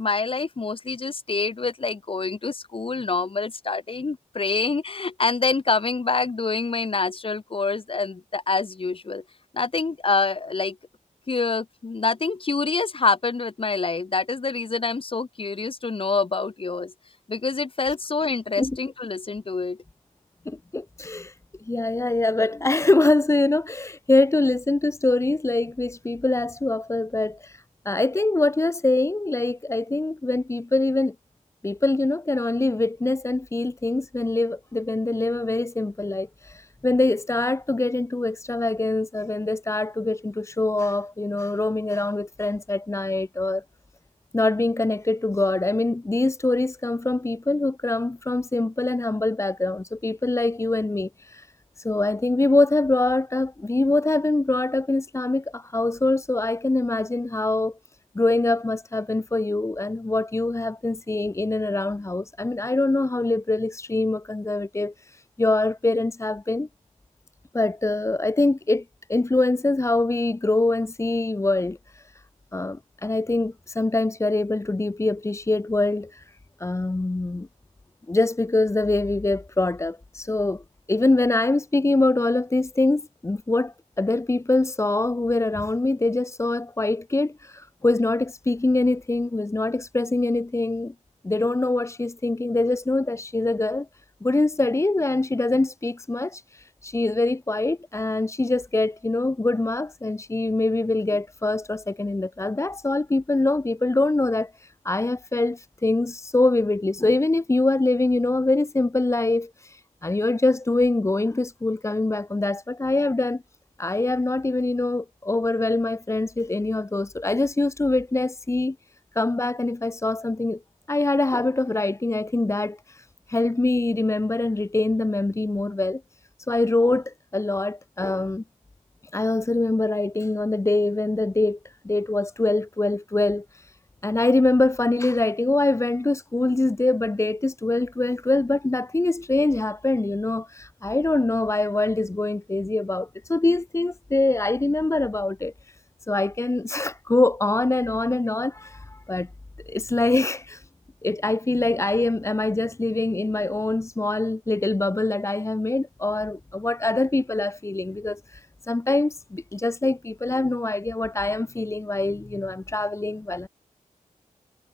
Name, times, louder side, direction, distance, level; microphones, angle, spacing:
voice 1, 0.0-9.2 9.5-10.8 11.3-16.9 17.3-19.8, left 4 dB, 40° left, 4.8 m, -26 dB
voice 2, 20.5-31.2 31.6-43.6 44.3-57.8 58.2-66.7 67.5-72.2 72.5-77.5 78.1-80.6 80.9-90.9 91.2-93.9 94.2-113.4 113.8-118.8 119.1-120.6 120.9-126.0 126.5-128.4 129.1-133.8 134.0-145.8 146.1-149.3 149.7-150.7 151.0-163.5, left 2 dB, 20° left, 1.6 m, -24 dB
wide cardioid pair, 150°, 14 cm